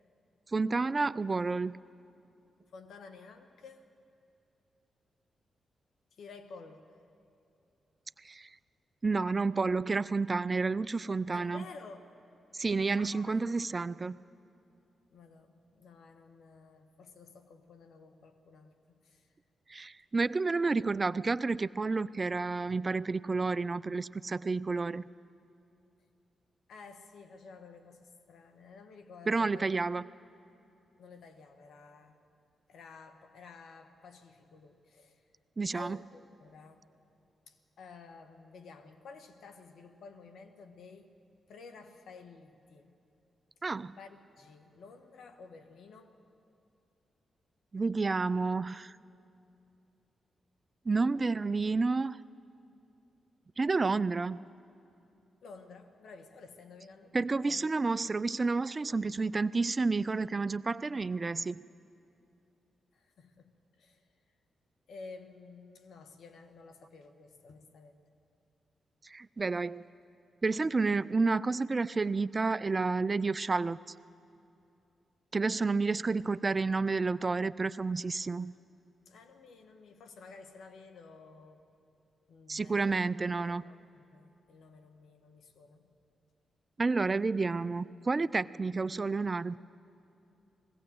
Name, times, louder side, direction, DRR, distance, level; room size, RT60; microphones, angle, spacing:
voice 1, 0.5-1.7 8.2-8.5 9.0-11.6 12.5-14.2 19.7-25.1 29.3-30.0 35.6-36.0 43.6-43.9 47.7-49.0 50.9-52.2 53.6-54.4 57.1-61.6 69.0-69.8 70.4-73.8 75.3-78.5 82.5-83.6 86.8-89.6, right 3 dB, 40° right, 19 dB, 0.4 m, -30 dB
voice 2, 2.7-3.8 6.2-6.9 11.3-12.1 13.0-13.6 15.1-19.3 26.7-29.7 31.0-32.2 32.7-35.2 35.7-36.9 37.5-41.2 41.5-42.9 44.0-46.2 55.4-57.2 57.4-57.7 62.9-63.5 63.8-64.0 64.9-68.0 79.0-81.6 82.3-83.0 83.4-86.0, left 4 dB, 75° left, 7 dB, 1.3 m, -52 dB
20.0 x 16.5 x 7.9 m, 2.7 s
supercardioid pair, 45°, 0 cm